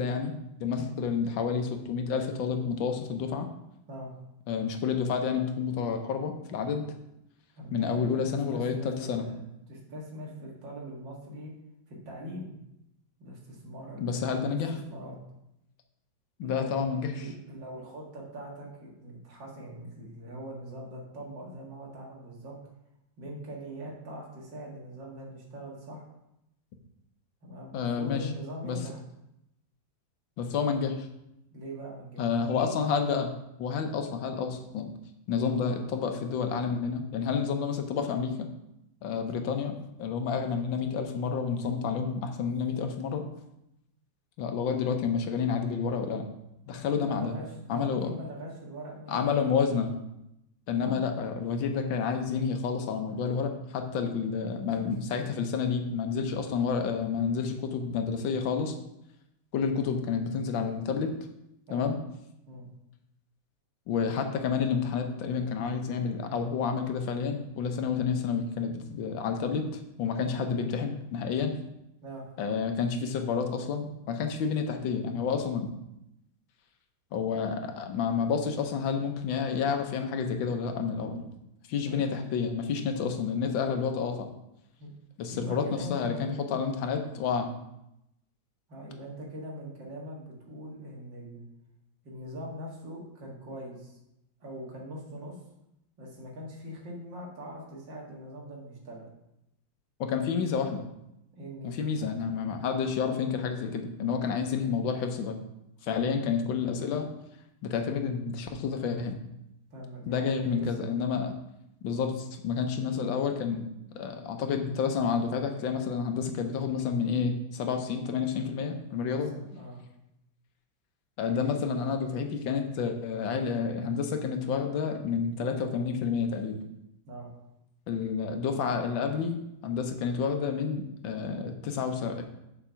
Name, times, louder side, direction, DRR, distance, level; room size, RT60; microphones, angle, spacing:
voice 1, 0.0-3.5 4.5-6.9 7.7-9.3 14.0-14.7 16.4-17.3 27.7-28.3 28.6-28.8 30.4-31.1 32.2-34.9 35.3-38.5 39.0-43.2 44.4-46.3 46.7-47.3 47.7-48.1 49.1-49.9 50.7-58.7 59.5-61.1 61.7-62.0 63.9-71.5 72.4-75.7 77.1-81.3 81.7-84.3 85.2-87.5 100.0-100.9 101.6-105.4 105.8-107.1 107.6-109.2 110.1-111.3 111.8-113.6 113.9-119.3 121.2-126.6 127.9-132.2, left 6 dB, 75° left, 5 dB, 1.6 m, -29 dB
voice 2, 7.6-9.4 9.7-11.5 11.9-12.5 13.2-14.6 14.9-15.2 16.4-16.8 17.1-22.6 23.2-26.1 27.4-29.0 31.5-32.2 46.7-49.6 50.8-51.0 61.7-61.9 62.5-62.7 72.0-72.3 81.8-82.1 84.8-84.9 85.3-86.8 88.7-91.4 92.0-94.0 94.4-95.4 96.0-99.1 101.3-102.3 105.9-106.2 109.7-110.7 119.0-119.8 127.1-127.3, equal, 65° right, -2 dB, 2.5 m, -42 dB
7.0 x 4.9 x 5.6 m, 0.85 s
omnidirectional pair, 2.1 m